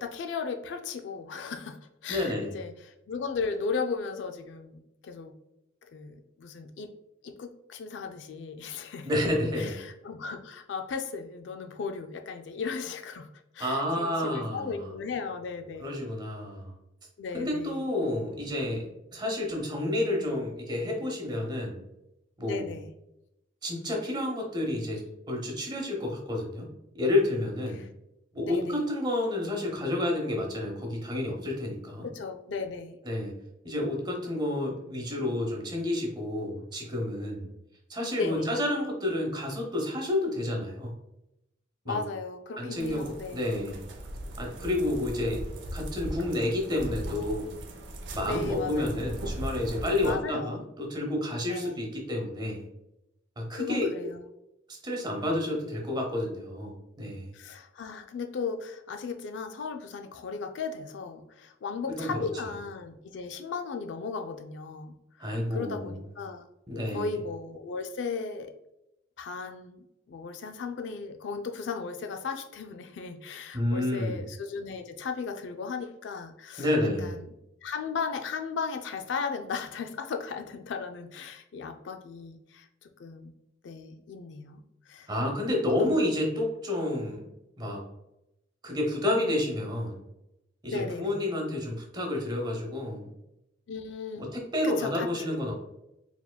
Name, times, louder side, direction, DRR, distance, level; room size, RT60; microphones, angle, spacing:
voice 1, 0.0-5.3 5.9-6.9 7.2-9.1 9.6-13.3 13.5-15.9 17.2-17.9 22.4-22.9 27.7-27.9 28.4-28.9 32.0-33.0 38.2-38.6 41.9-43.5 48.3-49.1 50.0-50.6 51.5-51.8 53.5-54.2 57.3-66.5 66.9-68.5 69.2-76.7 77.0-77.3 77.6-83.3 83.6-85.1 85.8-86.0 90.7-91.2 93.7-94.3 94.6-95.4, left 5 dB, 70° left, 6 dB, 0.4 m, -36 dB
voice 2, 2.1-2.5 9.0-9.8 13.6-14.9 15.8-16.7 17.3-21.9 22.4-22.7 23.6-26.7 27.0-27.9 28.3-32.1 33.0-33.3 33.6-37.5 37.9-40.9 41.9-42.0 42.6-43.8 44.4-45.4 45.7-47.5 48.1-52.6 53.4-53.9 54.8-57.3 62.0-62.3 65.2-65.9 66.7-67.1 73.5-74.2 76.6-77.2 85.1-87.2 87.6-87.8 88.6-90.0 90.6-93.1 94.2-95.5, left 1 dB, 25° right, 0 dB, 0.9 m, -30 dB
sound 1, 42.8-50.1, right 1 dB, 85° right, 0.6 m, -38 dB
4.7 x 3.5 x 2.2 m, 0.87 s
head